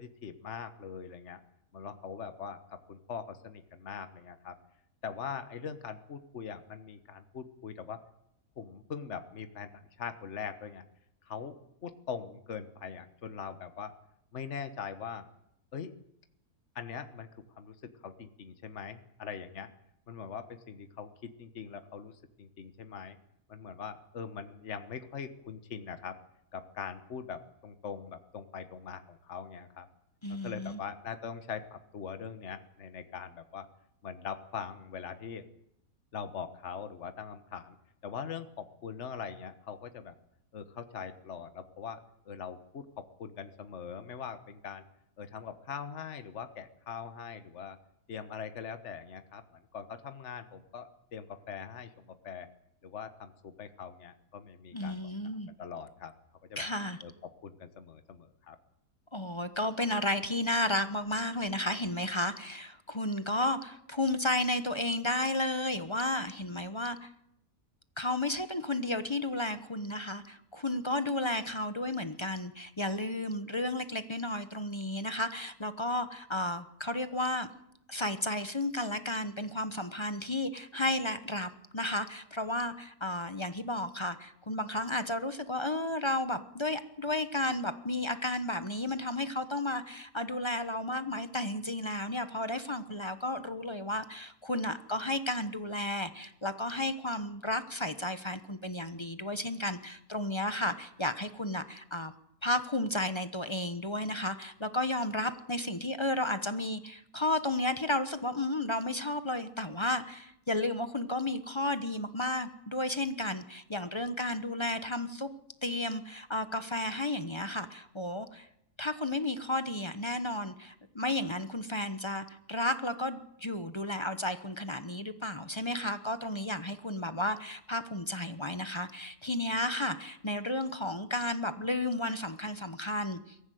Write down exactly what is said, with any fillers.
ซิทิฟมากเลยอะไรเงี้ยเหมือนว่าเขาแบบว่ากับคุณพ่อเขาสนิทกันมากไรเงี้ยครับแต่ว่าไอ้เรื่องการพูดคุยอะมันมีการพูดคุยแต่ว่าผมเพิ่งแบบมีแฟนต่างชาติคนแรกด้วยไงเขาพูดตรงเกินไปอะจนเราแบบว่าไม่แน่ใจว่าเฮ้ยอันเนี้ยมันคือความรู้สึกเขาจริงๆใช่ไหมอะไรอย่างเงี้ยมันเหมือนว่าเป็นสิ่งที่เขาคิดจริงๆแล้วเขารู้สึกจริงๆใช่ไหมมันเหมือนว่าเออมันยังไม่ค่อยคุ้นชินอะครับกับการพูดแบบตรงๆแบบตรงไปตรงมาของเขาเงี้ยครับ อืมันก็เลยแบบว่ามน่าจะต้องใช้ปรับตัวเรื่องเนี้ยในในการแบบว่าเหมือนรับฟังเวลาที่เราบอกเขาหรือว่าตั้งคำถามแต่ว่าเรื่องขอบคุณเรื่องอะไรอย่างเงี้ยเขาก็จะแบบเออเข้าใจตลอดแล้วเพราะว่าเออเราพูดขอบคุณกันเสมอไม่ว่าเป็นการเอ่อทำกับข้าวให้หรือว่าแกะข้าวให้หรือว่าเตรียมอะไรก็แล้วแต่อย่างเงี้ยครับเหมือนก่อนเขาทำงานผมก็เตรียมกาแฟให้ชงกาแฟหรือว่าทำซุปให้เขาเงี้ยก็มีมีอืการบอกกล่าวกันมตลอดครับเขาก็จะแบบค่ะ เออขอบคุณกันเสมอๆครับอ๋อก็เป็นอะไรที่น่ารักมากๆเลยนะคะเห็นไหมคะคุณก็ภูมิใจในตัวเองได้เลยว่าเห็นไหมว่าเขาไม่ใช่เป็นคนเดียวที่ดูแลคุณนะคะคุณก็ดูแลเขาด้วยเหมือนกันอย่าลืมเรื่องเล็กๆน้อยๆตรงนี้นะคะแล้วก็อ่าเขาเรียกว่าใส่ใจซึ่งกันและกันเป็นความสัมพันธ์ที่ให้และรับนะคะเพราะว่าอ่าอย่างที่บอกค่ะ คุณบางครั้งอาจจะรู้สึกว่าเออเราแบบด้วยด้วยการแบบมีอาการแบบนี้มันทำให้เขาต้องมาเอ่อดูแลเรามากไหมแต่จริงๆแล้วเนี่ยพอได้ฟังคุณแล้วก็รู้เลยว่าคุณน่ะก็ให้การดูแลแล้วก็ให้ความรักใส่ใจแฟนคุณเป็นอย่างดีด้วยเช่นกันตรงเนี้ยค่ะอยากให้คุณน่ะอ่าภาคภูมิใจในตัวเองด้วยนะคะแล้วก็ยอมรับในสิ่งที่เออเราอาจจะมีข้อตรงเนี้ยที่เรารู้สึกว่าอืมเราไม่ชอบเลยแต่ว่าอย่าลืมว่าคุณก็มีข้อดีมากๆด้วยเช่นกัน อย่างเรื่องการดูแลทำซุปเตรียมเอ่อกาแฟให้อย่างเงี้ยค่ะโอ้โฮถ้าคุณไม่มีข้อดีอะแน่นอนไม่อย่างงั้นคุณแฟนจะรักแล้วก็อยู่ดูแลเอาใจคุณขนาดนี้หรือเปล่าใช่ไหมคะก็ตรงนี้อยากให้คุณแบบว่าภาคภูมิใจไว้นะคะทีเนี้ยค่ะในเรื่องของการแบบลืมวันสำคัญๆ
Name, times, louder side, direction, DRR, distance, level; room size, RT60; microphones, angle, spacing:
voice 1, 0.0-1.4 1.7-4.6 5.0-8.0 8.6-10.8 11.2-13.9 14.3-15.3 15.7-15.9 16.7-19.7 20.1-22.1 22.4-23.2 23.5-26.2 26.5-29.9 30.3-33.7 34.0-35.4 36.1-37.8 38.0-40.1 40.5-42.0 42.2-44.8 45.2-47.8 48.1-52.5 52.8-55.1 55.6-56.1 56.5-56.7 57.0-58.6, left 7 dB, 50° left, 10 dB, 1.5 m, -42 dB
voice 2, 30.2-30.8 54.7-55.5 56.6-57.0 59.1-67.1 68.0-77.5 77.9-102.1 102.4-115.3 115.6-118.5 118.8-133.2, left 1 dB, 20° left, 10 dB, 0.9 m, -33 dB
22.5 x 15.0 x 9.3 m, 0.79 s
omnidirectional pair, 1.6 m